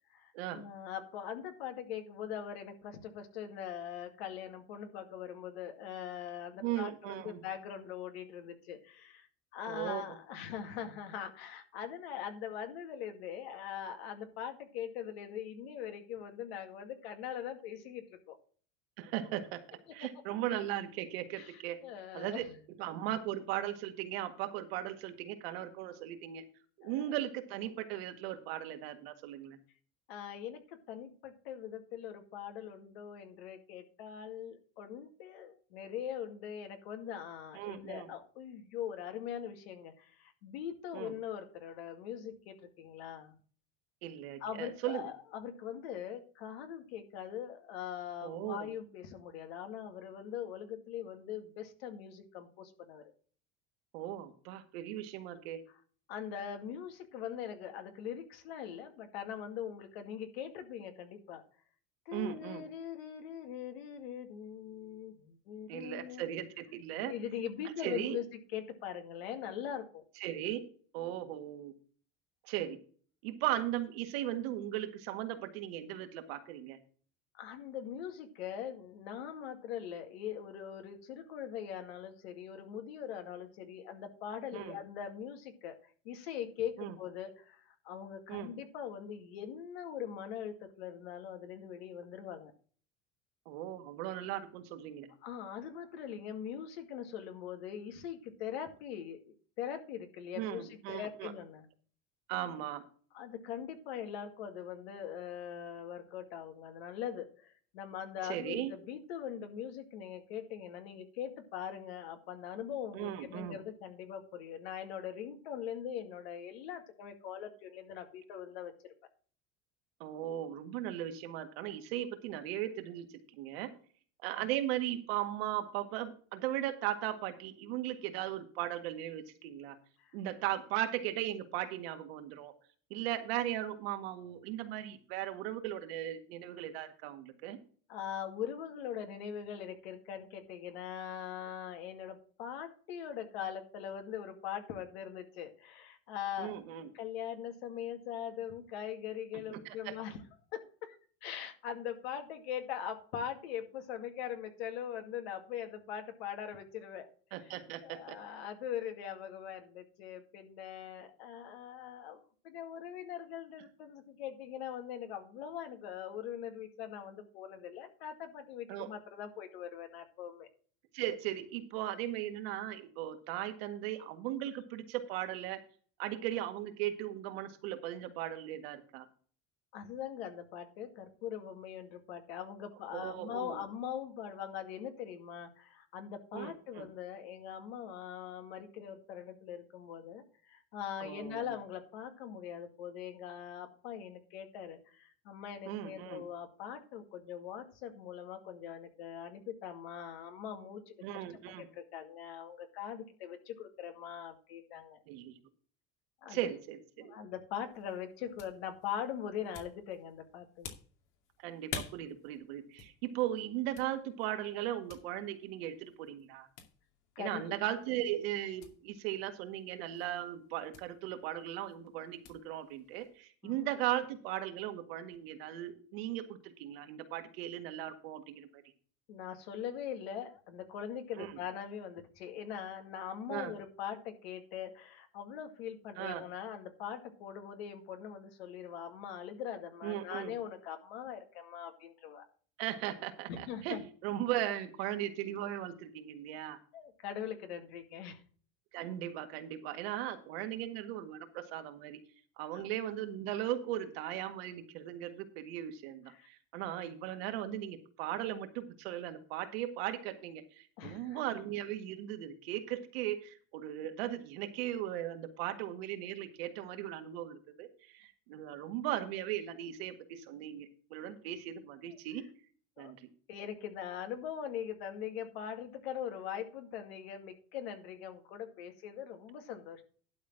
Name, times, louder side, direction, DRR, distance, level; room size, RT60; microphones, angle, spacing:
voice 1, 0.1-18.4 19.9-20.0 21.4-22.5 26.8-27.1 30.1-43.4 44.4-53.1 56.1-61.4 62.1-66.3 67.0-68.3 68.5-70.0 77.3-92.5 95.2-101.7 103.1-118.9 130.0-130.1 137.9-146.5 146.9-150.2 150.5-157.1 157.8-170.5 179.7-205.0 206.2-206.4 207.0-210.7 217.2-217.4 223.4-223.6 229.1-242.2 243.3-243.8 246.3-246.4 246.7-248.2 252.5-252.6 256.1-256.3 260.8-261.2 272.8-272.9 273.3-279.8, left 9 dB, 85° left, 6 dB, 2.2 m, -42 dB
voice 2, 6.6-7.4 9.7-10.0 19.0-21.8 22.1-22.5 22.8-26.4 26.8-29.6 37.5-38.1 40.9-41.1 44.0-45.1 48.2-48.7 53.9-55.6 62.1-62.6 65.7-67.1 67.8-68.2 70.2-70.6 70.9-71.7 72.4-72.8 73.2-76.8 84.5-84.8 86.8-86.9 88.3-88.5 93.4-95.1 100.3-101.3 102.3-102.8 108.3-108.7 112.9-113.6 120.0-123.1 123.3-123.7 124.2-129.7 130.1-132.5 132.9-137.6 146.4-146.9 149.5-149.9 157.3-158.2 168.7-168.9 170.9-175.6 176.0-179.0 182.9-183.6 186.3-186.9 191.0-191.5 195.6-196.2 201.0-201.7 205.1-205.3 206.3-207.2 211.4-216.5 217.2-228.6 231.2-231.3 233.3-233.5 236.0-236.2 239.8-240.3 242.6-246.6 248.7-252.0 252.4-272.2 272.8-273.1, right 12 dB, 80° right, 7 dB, 1.8 m, -37 dB
sound 1, 207.6-223.2, left 7 dB, 70° left, 2.5 m, -52 dB
11.5 x 4.2 x 7.5 m, 0.42 s
supercardioid pair, 110°, 30 cm